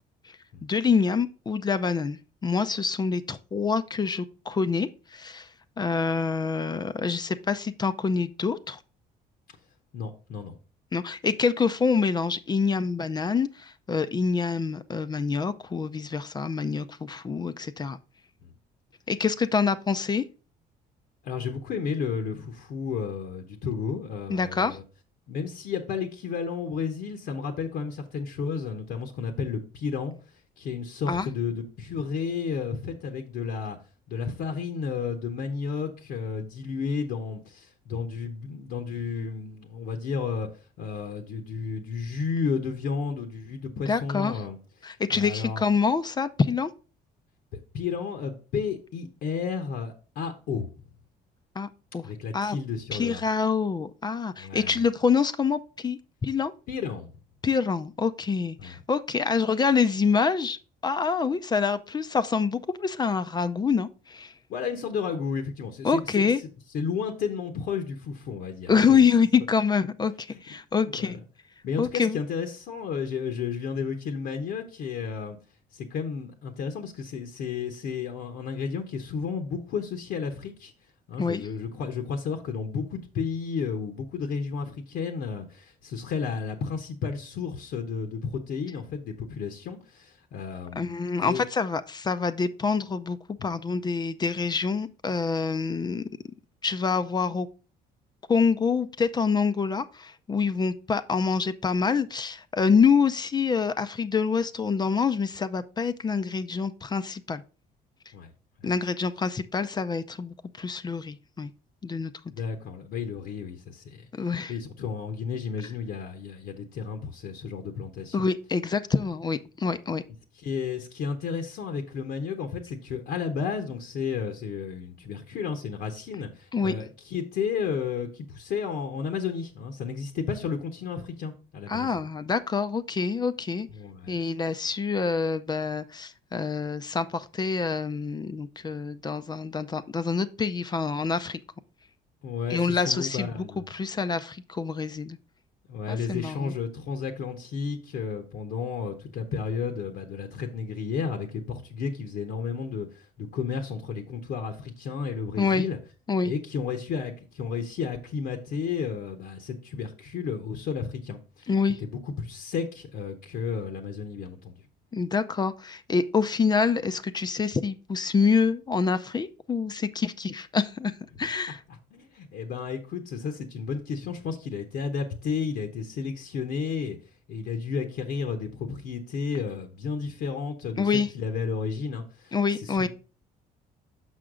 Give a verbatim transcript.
De l'igname ou de la banane. Moi, ce sont les trois que je connais. Euh, je ne sais pas si tu en connais d'autres. Non, non, non. Non. Et quelquefois, on mélange igname banane, euh, igname euh, manioc ou vice-versa, manioc foufou, et cetera. Et qu'est-ce que tu en as pensé? Alors j'ai beaucoup aimé le, le foufou euh, du Togo. D'accord? Euh, même s'il n'y a pas l'équivalent au Brésil, ça me rappelle quand même certaines choses, notamment ce qu'on appelle le piran, qui est une sorte Ah, de, de purée euh, faite avec de la, de la farine euh, de manioc euh, diluée dans, dans du, dans du, on va dire, euh, euh, du, du- du jus de viande ou du jus de poisson. d'accord. Et tu euh. l'écris Alors, comment, ça, pilon? piran, euh, P I R A O, Ah, oh. avec la Ah, tilde sur le A. pirao. Ah, et tu Ouais. le prononces comment? Pi, pilon? Piran. Piran. Ok. Ouais. Ok. Ah, je regarde les images. Ah, ah, oui, ça a l'air plus, ça ressemble beaucoup plus à un ragoût, non? Voilà une sorte de ragoût, effectivement. C'est c'est- Ok. c'est- c'est- c'est lointainement proche du foufou, on va dire. C'est Oui, oui, quand même. Ok. Ok. Voilà. Mais en tout cas, Ok. ce qui est intéressant, euh, j'ai- je, je viens d'évoquer le manioc et euh, c'est quand même intéressant parce que c'est c'est- c'est un, un ingrédient qui est souvent beaucoup associé à l'Afrique. Hein, je, Oui. je- je crois, je crois savoir que dans beaucoup de pays euh, ou beaucoup de régions africaines, euh, ce serait la, la principale source de, de protéines en fait des populations. Euh, Hum, en fait, et ça va, ça va dépendre beaucoup, pardon, des, des régions. Euh, tu vas avoir au Congo ou peut-être en Angola où ils vont pas en manger pas mal. Euh, nous aussi, euh, Afrique de l'Ouest, on en mange, mais ça va pas être l'ingrédient principal. ouais. L'ingrédient principal, ça va être beaucoup plus le riz, oui, de notre côté. D'accord, là- oui, le riz, oui, ça c'est. Ouais. Oui, surtout en, en Guinée, j'imagine, où il y a, il y a- il y a des terrains pour ce, ce genre de plantation. Oui, exactement, oui, oui, oui. Et Ce qui est, ce qui est intéressant avec le manioc, en fait, c'est que à la base, donc c'est euh, c'est euh, une tubercule, hein, c'est une racine euh, Oui. qui était, euh, qui poussait en, en Amazonie. Hein. Ça n'existait pas sur le continent africain à la base. Ah, d'accord, ok, ok. Et Ouais. il a su euh, bah, euh, s'importer euh, donc euh, dans un, dans, un dans un autre pays, enfin en Afrique, quoi. Et Ouais, on ce sont l'associe bah, beaucoup plus à l'Afrique qu'au Brésil. Ah, ouais, c'est les marrant. échanges transatlantiques euh, pendant euh, toute la période euh, bah, de la traite négrière avec les Portugais qui faisaient énormément de, de commerce entre les comptoirs africains et le Oui, Brésil et oui, qui ont réussi à, qui ont réussi à acclimater euh, bah, cette tubercule au sol africain, qui était oui. beaucoup plus sec euh, que euh, l'Amazonie, bien entendu. D'accord. Et au final, est-ce que tu sais s'il pousse mieux en Afrique ou c'est kiff-kiff? Eh ben, écoute, ça c'est une bonne question. Je pense qu'il a été adapté, il a été sélectionné et, et il a dû acquérir des propriétés euh, bien différentes de celles Oui, qu'il avait à l'origine. Hein. oui, C'est sou- oui.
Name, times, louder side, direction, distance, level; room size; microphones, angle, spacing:
voice 1, 0.2-5.5 5.8-8.8 10.9-18.0 19.1-20.2 24.3-24.8 31.1-31.3 43.9-44.4 44.8-46.7 51.6-52.6 52.9-56.5 57.4-60.6 60.8-64.3 65.8-66.4 68.7-71.2 71.8-72.2 81.2-81.4 90.8-96.0 96.6-97.5 98.3-107.4 108.6-111.5 111.8-112.1 114.1-114.5 118.1-120.0 126.5-126.7 131.7-133.7 134.1-141.4 142.5-143.3 143.7-145.2 145.9-146.5 155.4-155.6 156.1-156.3 161.5-161.8 164.9-171.6 180.8-181.1 182.3-182.9, left 5 dB, 25° left, 0.5 m, -26 dB
voice 2, 9.9-10.6 18.4-18.5 21.2-24.8 25.3-30.1 30.6-33.8 34.1-40.5 40.8-45.7 47.5-50.7 52.0-53.2 54.4-54.8 56.7-57.1 58.6-58.8 64.5-66.3 66.7-69.1 70.3-70.4 70.8-71.2 71.6-75.4 75.7-80.7 81.1-91.4 93.4-93.5 108.1-108.3 108.6-108.7 112.3-118.3 120.4-132.0 133.7-134.2 142.2-143.7 145.7-155.8 156.2-161.5 161.8-164.5 171.9-177.0 177.3-182.9, left 6 dB, 70° left, 1.0 m, -32 dB
6.4 x 5.8 x 3.7 m
cardioid pair, 110°, 17 cm